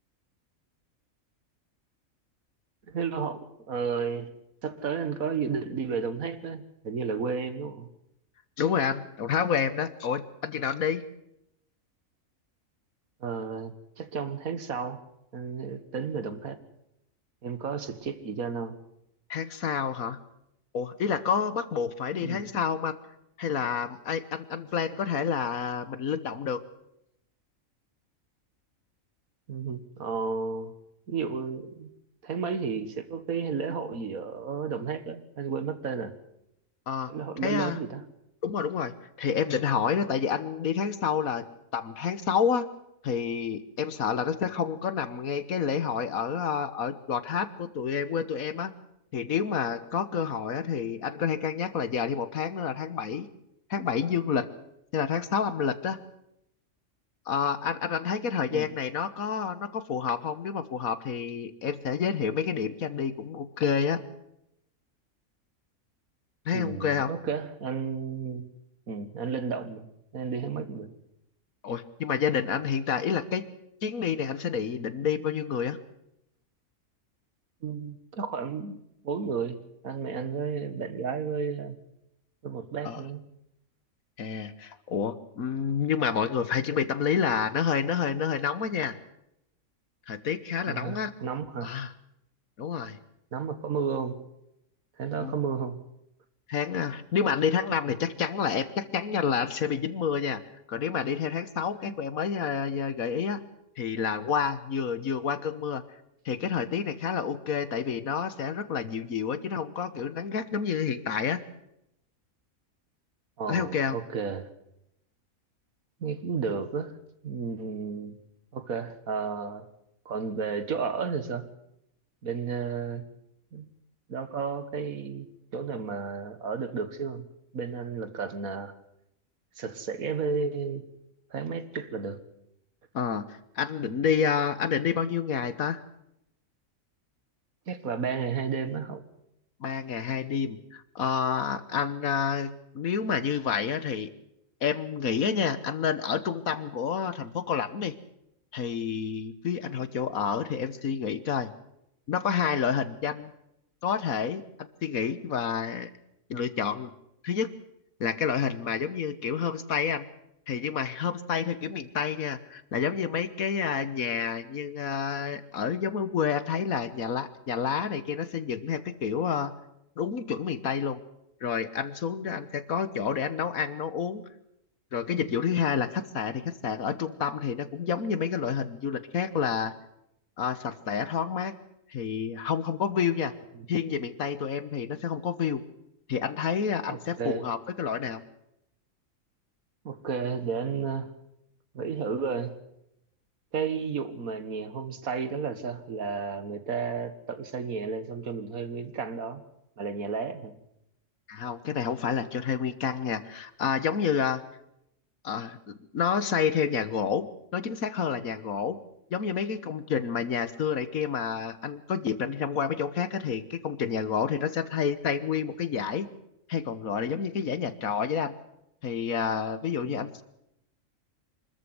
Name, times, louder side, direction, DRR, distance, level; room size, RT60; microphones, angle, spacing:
voice 1, 2.9-4.3 4.6-7.9 13.2-15.0 15.3-16.6 17.4-18.8 22.2-22.4 29.5-30.7 31.1-31.9 32.2-36.1 37.1-38.0 58.5-58.7 66.5-68.5 68.9-69.9 70.1-70.9 77.6-81.8 82.4-83.2 90.7-91.7 93.3-94.2 95.0-95.8 101.8-101.9 113.4-114.5 116.0-116.9 117.2-118.2 118.5-119.7 120.1-121.5 122.2-123.1 123.5-123.7 124.1-125.3 125.5-127.3 127.5-128.7 129.6-130.8 131.3-132.2 137.7-139.0 183.6-183.7 186.9-187.5 189.8-191.1 191.7-192.6 193.5-199.4 199.8-200.5 219.8-220.1, right 5 dB, 90° right, 11 dB, 2.0 m, -32 dB
voice 2, 8.6-11.0 19.3-20.2 20.7-23.0 23.4-26.6 36.9-37.1 37.4-37.8 38.4-41.4 41.7-42.7 43.0-48.7 49.1-53.3 53.7-54.5 54.9-56.0 57.3-64.0 66.4-67.1 71.6-73.5 73.8-75.8 82.8-83.0 84.2-89.0 90.1-91.1 91.6-91.9 92.6-93.0 95.2-95.3 96.5-100.4 100.7-103.4 103.8-105.8 106.2-111.4 113.5-114.0 132.9-135.8 139.6-144.1 144.6-148.0 148.5-151.5 152.1-153.3 153.8-155.9 156.3-156.9 157.2-157.5 158.0-160.1 160.5-169.5 170.0-171.0 171.4-174.2 174.9-179.7 180.4-181.5 181.9-183.3 183.7-185.6 186.1-188.2 201.3-204.4 205.2-208.8 209.1-216.1 216.5-218.3 218.8-220.2, left 7 dB, 85° left, 14 dB, 1.6 m, -29 dB
25.0 x 13.5 x 7.9 m, 0.80 s
omnidirectional pair, 1.4 m